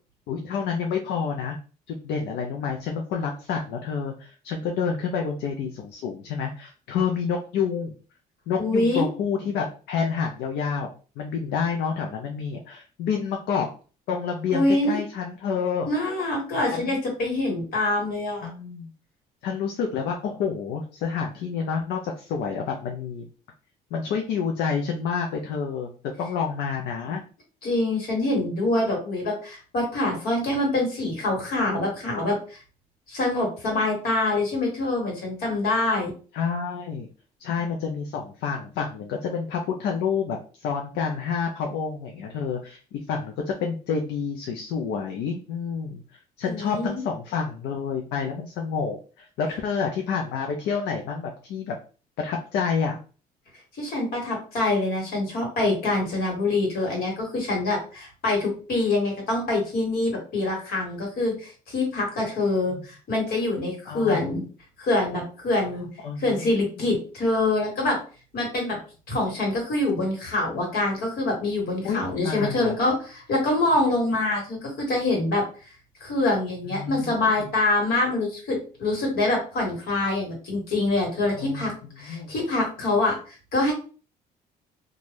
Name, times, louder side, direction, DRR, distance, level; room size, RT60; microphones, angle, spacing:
voice 1, 0.3-1.6 1.9-7.9 8.5-10.9 11.2-13.7 14.1-15.9 16.7-17.0 18.4-18.9 19.4-23.3 23.9-25.9 26.2-27.2 36.3-37.1 37.4-46.0 46.4-51.7 52.2-53.0 62.7-62.8 63.9-64.3 66.0-66.4 71.8-72.8 76.7-77.2 81.3-81.7 82.1-82.3, left 6 dB, 80° left, 2 dB, 0.5 m, -28 dB
voice 2, 8.6-9.1 14.5-15.0 15.9-18.5 27.6-32.6 33.1-36.1 46.4-47.0 53.8-64.4 64.8-65.9 66.2-68.0 68.3-68.8 69.1-75.4 76.0-83.7, left 2 dB, 65° left, 0 dB, 1.5 m, -25 dB
2.5 x 2.3 x 3.2 m, 0.38 s
cardioid pair, 110°, 17 cm